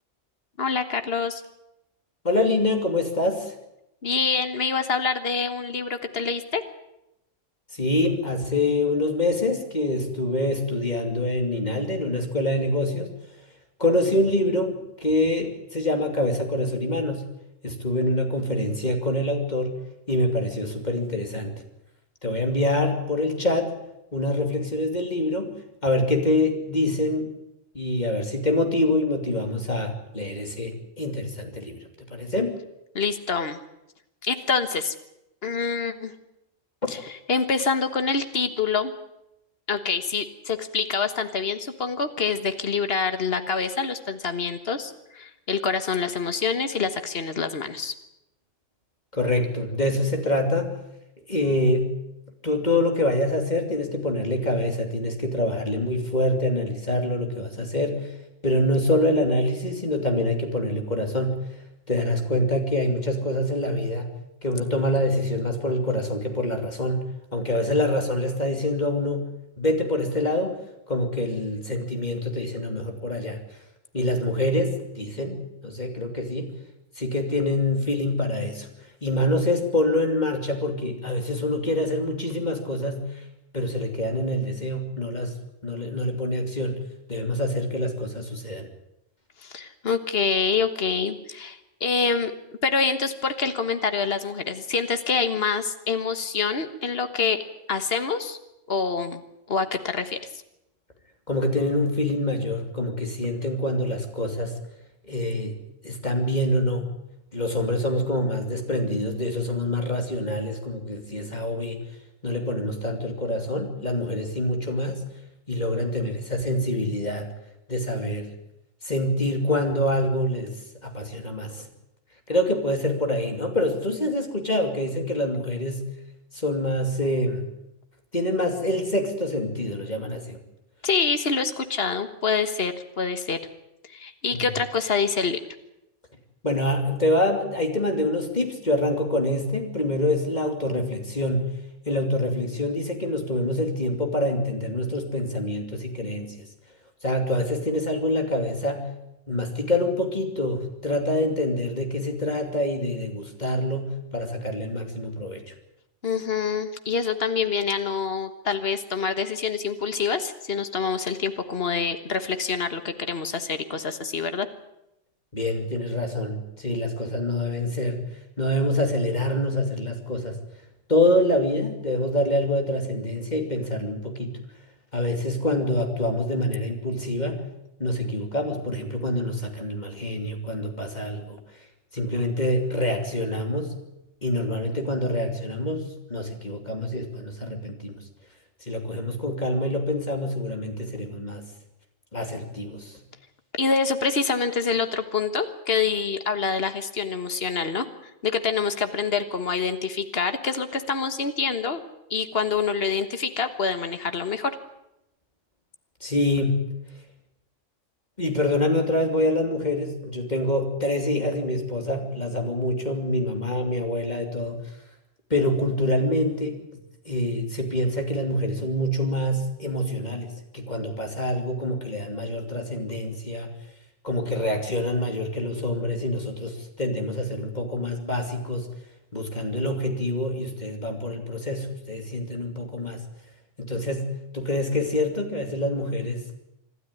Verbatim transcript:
Hola Carlos, Hola Lina, ¿cómo estás? bien, ¿me ibas a hablar de un libro que te leíste? Sí, hace unos meses que estuve estudiando en INALDE, en una escuela de negocios, conocí un libro que se llama Cabeza, Corazón y Manos. Estuve en una conferencia con el autor y me pareció súper interesante. Te voy a enviar por el chat unas reflexiones del libro, a ver qué te dicen y a ver si te motivo y motivamos a leer ese interesante libro. ¿Te parece? Listo. Entonces, mm, empezando con el título, ok, sí, se explica bastante bien, supongo, que es de equilibrar la cabeza, los pensamientos, el corazón, las emociones y las acciones, las manos. Correcto, de eso se trata. Eh, tú todo lo que vayas a hacer tienes que ponerle cabeza, tienes que trabajarle muy fuerte, analizarlo, lo que vas a hacer, pero no es solo el análisis, sino también hay que ponerle corazón. Te darás cuenta que hay muchas cosas en la vida que uno toma la decisión más por el corazón que por la razón, aunque a veces la razón le está diciendo a uno, vete por este lado, como que el sentimiento te dice, no, mejor por allá. Y las mujeres dicen, no sé, creo que sí, sí que tienen feeling para eso. Y manos es ponlo en marcha porque a veces uno quiere hacer muchísimas cosas, pero se le quedan en el deseo, no, las, no, le, no le pone acción. Debemos hacer que las cosas sucedan. Ok, ok. Em, pero ¿y entonces por qué el comentario de las mujeres? ¿Sientes que hay más emoción en lo que hacemos o, o a qué te refieres? Como que tienen un feeling mayor, como que sienten cuando las cosas eh, están bien o no. Los hombres somos como más desprendidos de eso, somos más racionales, como que si es A o B no le ponemos tanto el corazón, las mujeres sí mucho más y logran tener esa sensibilidad de saber sentir cuando algo les apasiona más. Creo que puede ser por ahí, ¿no? Pero tú sí has escuchado que dicen que las mujeres son más, eh, tienen más el sexto sentido, lo llaman así. Sí, sí lo he escuchado. Puede ser, puede ser. ¿Y qué otra cosa dice el libro? Bueno, ah, te va, ahí te mandé unos tips, yo arranco con este. Primero es la autorreflexión. En la autorreflexión dice que nos tomemos el tiempo para entender nuestros pensamientos y creencias. O sea, tú a veces tienes algo en la cabeza, mastícalo un poquito, trata de entender de qué se trata y de degustarlo para sacarle el máximo provecho. Ujú. Y eso también viene a no tal vez tomar decisiones impulsivas si nos tomamos el tiempo como de reflexionar lo que queremos hacer y cosas así, ¿verdad? Bien, tienes razón. Sí, las cosas no deben ser, no debemos acelerarnos a hacer las cosas. Todo en la vida debemos darle algo de trascendencia y pensarlo un poquito. A veces cuando actuamos de manera impulsiva nos equivocamos. Por ejemplo, cuando nos sacan el mal genio, cuando pasa algo. Simplemente reaccionamos y normalmente cuando reaccionamos nos equivocamos y después nos arrepentimos. Si lo cogemos con calma y lo pensamos, seguramente seremos más asertivos. Y de eso precisamente es el otro punto que di- habla de la gestión emocional, ¿no? De que tenemos que aprender cómo a identificar qué es lo que estamos sintiendo y cuando uno lo identifica puede manejarlo mejor. Sí, y perdóname otra vez, voy a las mujeres. Yo tengo tres hijas y mi esposa, las amo mucho, mi mamá, mi abuela, de todo. Pero culturalmente eh, se piensa que las mujeres son mucho más emocionales, que cuando pasa algo como que le dan mayor trascendencia, como que reaccionan mayor que los hombres y nosotros tendemos a ser un poco más básicos buscando el objetivo y ustedes van por el proceso, ustedes sienten un poco más. Entonces, ¿tú crees que es cierto que a veces las mujeres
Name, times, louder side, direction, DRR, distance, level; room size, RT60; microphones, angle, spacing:
voice 1, 0.6-1.4 4.0-6.6 32.9-33.6 34.2-35.0 35.4-36.1 36.9-37.0 37.3-38.9 39.7-47.9 89.4-92.3 92.6-97.4 97.7-98.4 98.7-99.2 99.5-100.4 130.8-133.4 133.8-135.4 156.0-164.5 193.6-201.8 202.1-204.5, left 5 dB, 50° left, 10 dB, 1.7 m, -26 dB
voice 2, 2.2-3.5 7.7-13.1 13.8-17.3 17.6-19.8 20.1-21.6 22.2-23.7 24.1-27.3 27.7-32.6 49.1-50.7 51.3-52.0 52.4-58.1 58.4-61.4 61.9-64.1 64.4-69.3 69.6-70.6 70.9-73.4 73.9-76.5 77.0-78.7 79.0-83.2 83.5-85.4 85.6-86.8 87.1-88.7 101.3-104.6 105.0-106.9 107.3-111.8 112.2-115.0 115.5-117.3 117.7-118.3 118.8-121.7 122.3-125.9 126.3-127.5 128.1-130.4 134.3-134.5 136.4-141.5 141.9-146.4 147.0-148.9 149.3-155.5 165.3-168.0 168.4-170.4 170.9-174.4 174.9-177.4 177.8-181.4 181.9-183.7 184.2-188.0 188.7-191.4 192.1-193.0 206.0-206.7 208.2-214.6 215.3-216.6 217.0-223.5 224.0-228.7 229.1-233.0 233.6-236.2, left 1 dB, 35° left, 4 dB, 2.9 m, -26 dB
26.0 x 12.0 x 9.8 m, 0.86 s
omnidirectional pair, 1.3 m